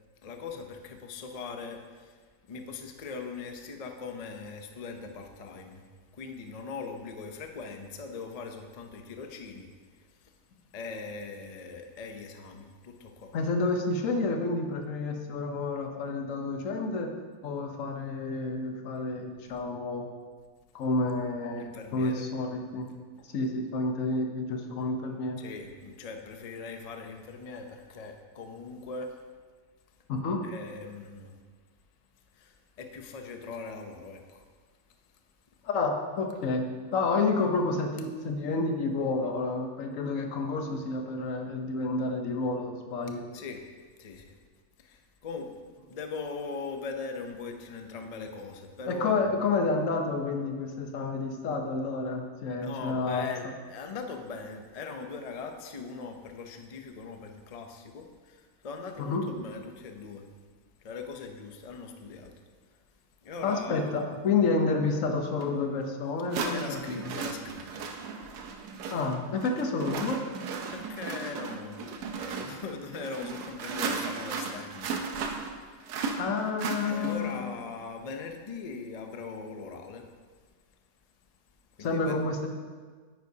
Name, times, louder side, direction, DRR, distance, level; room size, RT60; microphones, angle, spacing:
voice 1, 0.2-2.2 2.5-5.8 6.1-9.7 10.1-10.3 10.7-13.3 21.6-22.2 25.4-29.1 30.4-31.4 32.3-34.5 43.3-43.6 44.0-44.4 44.8-45.6 45.9-49.4 52.6-60.3 60.8-62.3 63.2-64.0 66.3-67.9 70.7-74.9 75.2-75.9 76.8-80.1 81.8-82.2, left 4 dB, 85° left, 5 dB, 0.3 m, -40 dB
voice 2, 13.3-17.1 17.4-20.0 20.7-22.9 23.3-25.4 30.1-30.4 35.6-43.2 48.9-53.3 59.0-59.2 63.4-67.2 68.9-70.2 76.1-77.5 81.8-82.5, left 3 dB, 55° left, 4 dB, 1.2 m, -29 dB
sound 1, 65.4-65.5 66.3-77.4, right 5 dB, 80° right, 1.3 m, -36 dB
9.5 x 9.0 x 2.8 m, 1.5 s
omnidirectional pair, 1.7 m